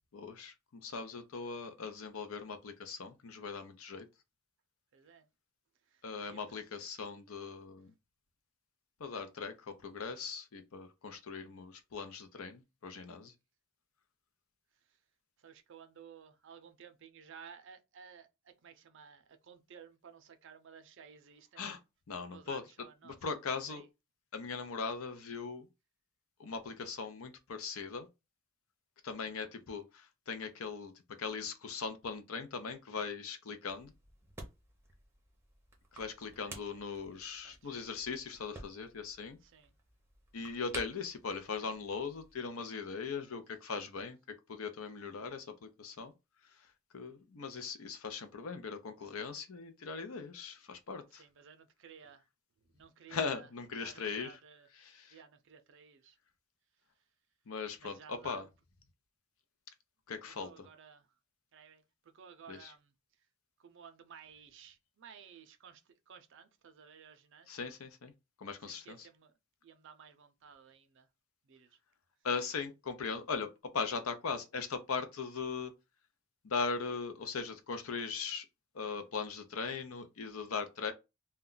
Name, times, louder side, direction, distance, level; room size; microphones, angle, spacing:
voice 1, 0.1-4.1 6.0-7.9 9.0-13.3 21.6-21.8 22.1-22.6 23.0-23.8 24.3-25.7 26.4-28.1 29.0-30.9 31.2-33.9 35.9-39.4 40.3-44.2 44.5-46.1 46.9-51.2 53.1-54.4 54.8-55.2 57.5-58.4 60.1-60.7 62.5-62.7 67.5-68.1 68.4-69.0 72.2-75.7 76.4-78.5 78.7-80.9, left 5 dB, 80° left, 0.6 m, -39 dB
voice 2, 4.9-5.3 5.9-6.6 14.9-15.0 15.4-21.7 22.3-23.2 23.7-23.9 29.2-29.4 36.4-37.0 37.4-37.9 39.4-39.7 51.1-52.3 52.7-53.5 53.8-54.7 55.1-56.2 57.8-58.5 60.4-61.1 61.5-62.9 63.6-67.6 68.7-69.3 69.6-71.1 71.4-71.8, right 7 dB, 60° right, 0.5 m, -56 dB
sound 1, 33.7-42.4, right 2 dB, 10° right, 0.7 m, -53 dB
2.2 x 2.2 x 3.7 m
head